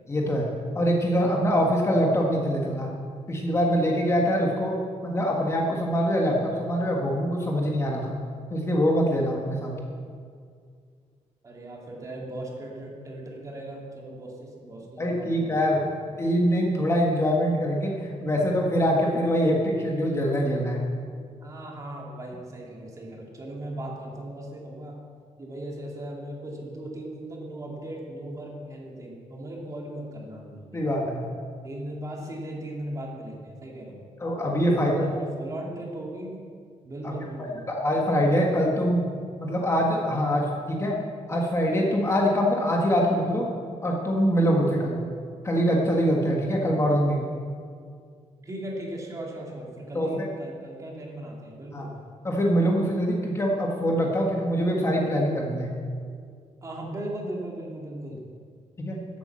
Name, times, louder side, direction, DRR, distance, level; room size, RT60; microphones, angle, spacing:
voice 1, 0.1-2.9 3.3-8.1 8.5-9.7 15.0-15.8 16.2-20.9 30.7-31.3 34.2-35.2 37.0-37.1 37.4-39.0 39.4-41.0 41.3-43.5 43.8-45.1 45.4-47.2 49.9-50.3 51.7-51.9 52.2-55.8 58.8-59.0, equal, 20° left, -1 dB, 1.5 m, -24 dB
voice 2, 11.4-16.0 21.4-25.0 25.4-30.9 31.6-34.0 34.7-36.4 36.8-37.6 46.7-46.8 48.4-51.9 56.6-58.2, right 1 dB, 25° right, -1 dB, 2.3 m, -37 dB
13.0 x 8.3 x 7.6 m, 2.1 s
wide cardioid pair, 175°, 13 cm